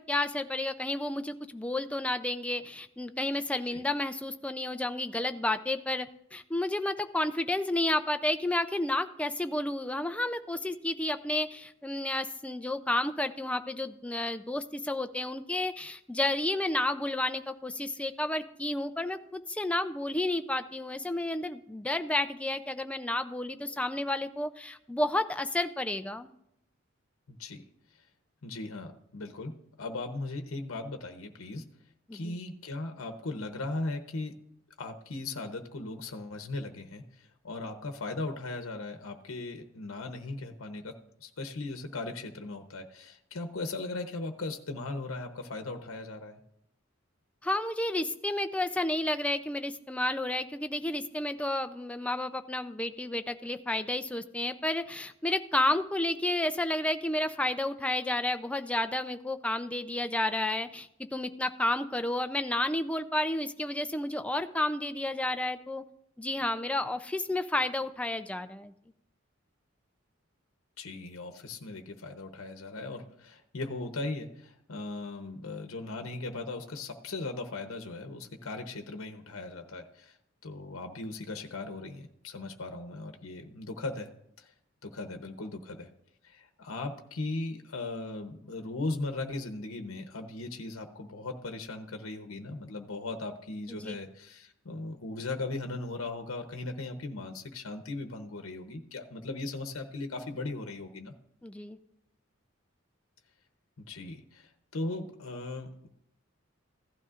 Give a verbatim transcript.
क्या असर पड़ेगा? कहीं वो मुझे कुछ बोल तो ना देंगे, उम, कहीं मैं शर्मिंदा महसूस तो नहीं हो जाऊँगी गलत बातें पर। मुझे मतलब कॉन्फिडेंस नहीं आ पाता है कि मैं आखिर ना कैसे बोलूँ? हाँ, हाँ, मैं कोशिश की थी अपने उम, अस जो काम करती हूँ वहाँ पे जो न दोस्त ये सब होते हैं, उनके ज़रिए मैं ना बुलवाने का कोशिश एक बार की हूँ, पर मैं खुद से ना बोल ही नहीं पाती हूँ। ऐसा मेरे अंदर डर बैठ गया है कि अगर मैं ना बोली तो सामने वाले को बहुत असर पड़ेगा। जी। जी हाँ, बिल्कुल। अब आप मुझे एक बात बताइए प्लीज़ जी। कि क्या आपको लग रहा है कि आपकी इस आदत को लोग समझने लगे हैं और आपका फ़ायदा उठाया जा रहा है, आपके ना नहीं कह पाने का स्पेशली जैसे कार्यक्षेत्र में होता है। क्या आपको ऐसा लग रहा है कि अब आपका इस्तेमाल हो रहा है, आपका फ़ायदा उठाया जा रहा है? हाँ, मुझे रिश्ते में तो ऐसा नहीं लग रहा है कि मेरे इस्तेमाल हो रहा है क्योंकि देखिए रिश्ते में तो अ, म माँ-बाप अपना बेटी-बेटा के लिए फ़ायदा ही सोचते हैं। पर मेरे काम को लेके ऐसा लग रहा है कि मेरा फ़ायदा उठाया जा रहा है, बहुत ज़्यादा मेरे को काम दे दिया जा रहा है कि तुम इतना काम करो और मैं ना नहीं बोल पा रही हूँ, इसकी वज़ह से मुझे और काम दे दिया जा रहा है। तो जी हाँ, मेरा ऑफ़िस में फ़ायदा उठाया जा रहा है। जी। जी, ऑफ़िस में देखिए फ़ायदा उठाया जा रहा है और ये होता ही है। अ, ब जो ना नहीं कह पाता उसका सबसे ज़्यादा फ़ायदा जो है वो उसके कार्यक्षेत्र में ही उठाया जाता है। तो आप भी उसी का शिकार हो रही हैं, समझ पा रहा हूँ मैं और ये दुखद है, दुखद है, बिल्कुल दुखद है। आपकी अ, रोज़मर्रा की ज़िंदगी में अब ये चीज़ आपको बहुत परेशान कर रही होगी ना? मतलब बहुत आपकी जो जी। है अ, ऊर्जा का भी हनन हो रहा होगा और कहीं न कहीं आपकी मानसिक शांति भी भंग हो रही होगी। क्या मतलब ये समस्या आपके लिए काफ़ी बड़ी हो रही होगी ना? जी। जी। तो अ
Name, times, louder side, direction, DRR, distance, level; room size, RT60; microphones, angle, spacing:
voice 1, 0.0-26.3 32.1-32.4 47.4-65.8 66.2-68.7 93.7-93.9 101.4-101.8, left 1 dB, 5° left, 8 dB, 0.4 m, -31 dB
voice 2, 27.3-27.6 27.9-28.0 28.4-31.7 32.1-34.3 34.8-40.9 41.2-46.4 70.8-80.2 80.4-84.1 84.4-84.5 84.8-85.9 86.2-101.1 103.8-105.9, left 2 dB, 90° left, 5 dB, 0.9 m, -38 dB
15.5 x 12.0 x 2.5 m, 0.75 s
head